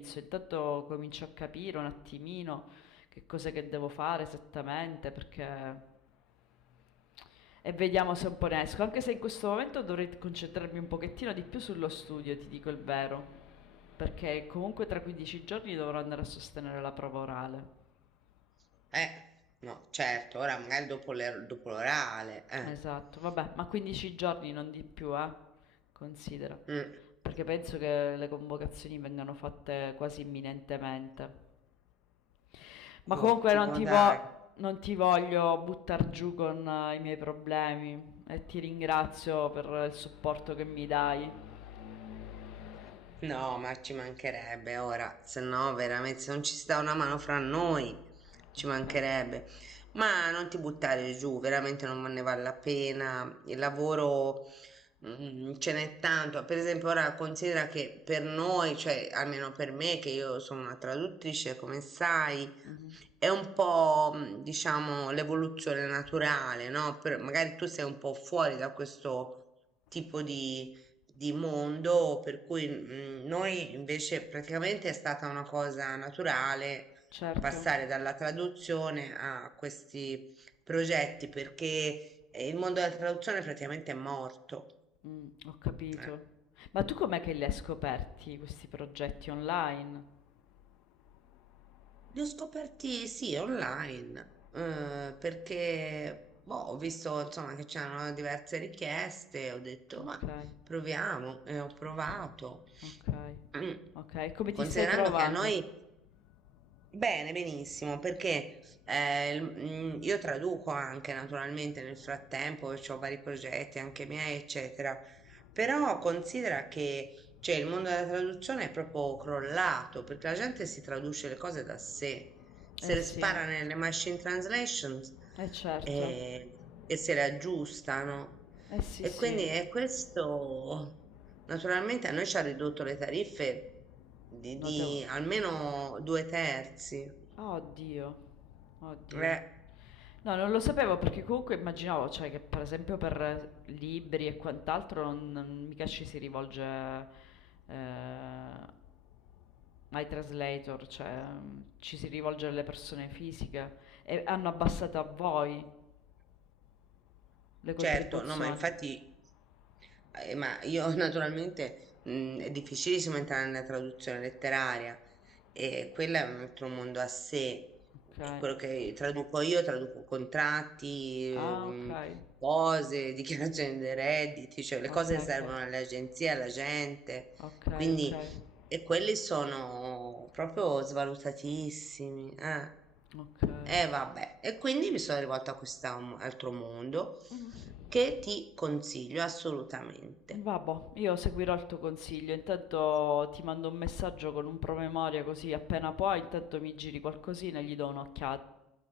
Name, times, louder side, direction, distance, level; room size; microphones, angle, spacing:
voice 1, 0.0-5.8 7.2-17.7 22.6-25.3 26.0-26.6 27.2-31.3 32.5-34.2 34.6-43.4 48.3-49.1 49.6-50.0 62.6-63.0 77.1-77.7 85.0-86.2 86.6-90.0 92.0-92.3 94.4-94.5 100.0-100.5 101.8-102.2 102.8-103.4 103.9-105.5 111.9-112.2 114.0-114.1 115.3-115.7 117.3-117.6 119.3-119.5 119.9-122.0 122.3-124.6 125.0-127.2 127.9-129.5 129.8-131.6 132.6-132.7 133.4-135.2 136.9-137.0 137.3-139.4 139.7-148.7 149.9-155.7 157.6-158.7 160.0-160.2 162.0-162.5 162.8-162.9 164.0-164.1 164.4-164.5 165.4-165.5 168.1-168.4 171.4-172.2 174.9-175.5 177.4-178.7 183.1-183.8 184.6-185.1 187.3-188.1 190.3-198.4, left 10 dB, 70° left, 0.4 m, -36 dB
voice 2, 19.6-22.7 26.7-26.9 33.1-33.3 33.7-34.2 43.2-47.9 48.5-69.3 69.9-70.7 71.2-76.8 77.4-80.2 80.7-82.1 82.3-84.6 86.0-86.1 92.1-94.3 94.5-96.2 96.5-100.2 100.7-103.0 103.5-103.8 104.6-105.6 106.9-108.5 108.9-117.1 117.4-122.3 122.9-125.1 125.9-126.5 126.9-128.3 129.0-130.9 131.5-133.6 134.3-137.1 139.1-139.4 157.8-159.0 160.1-161.7 162.1-165.0 165.6-167.6 168.2-171.9 172.4-177.2 177.8-178.3 178.7-182.7 183.7-187.4 187.9-190.4, right 5 dB, 25° right, 0.4 m, -34 dB
8.4 x 4.3 x 5.4 m
supercardioid pair, 110°, 0 cm